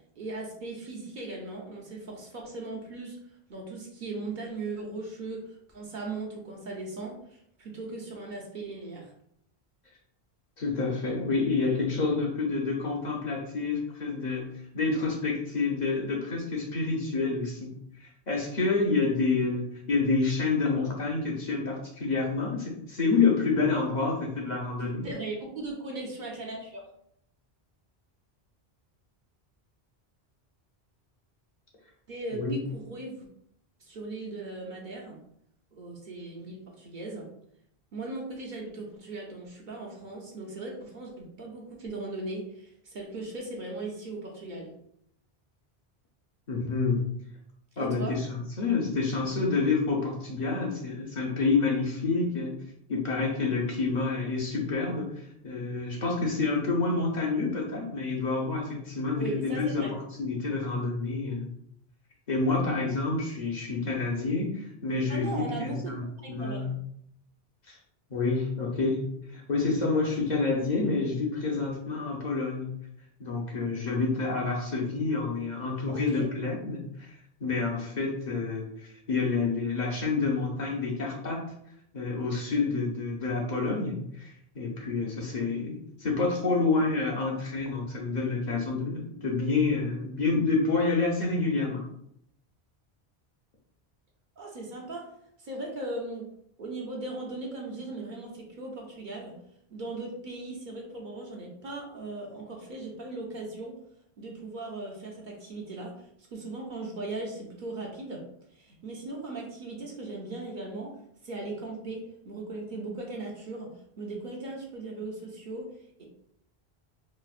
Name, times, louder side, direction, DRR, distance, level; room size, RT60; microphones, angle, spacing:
voice 1, 0.2-3.2 3.5-9.1 25.0-26.8 32.1-33.2 33.8-35.2 35.7-37.3 37.9-44.7 47.8-48.2 59.2-59.9 65.1-65.9 66.2-66.7 75.9-76.3 94.4-95.1 95.4-96.3 96.6-99.4 99.7-103.8 104.2-108.2 108.6-111.0 111.2-115.7 116.0-116.1, right 2 dB, 55° right, -1 dB, 0.7 m, -38 dB
voice 2, 10.6-14.5 14.7-17.7 18.0-25.1 32.3-32.6 46.5-47.0 47.8-52.6 52.9-61.5 62.3-66.8 67.7-67.8 68.1-72.7 73.2-81.4 81.9-91.8, left 4 dB, 50° left, -2 dB, 0.7 m, -28 dB
4.1 x 2.1 x 2.4 m, 0.72 s
omnidirectional pair, 1.0 m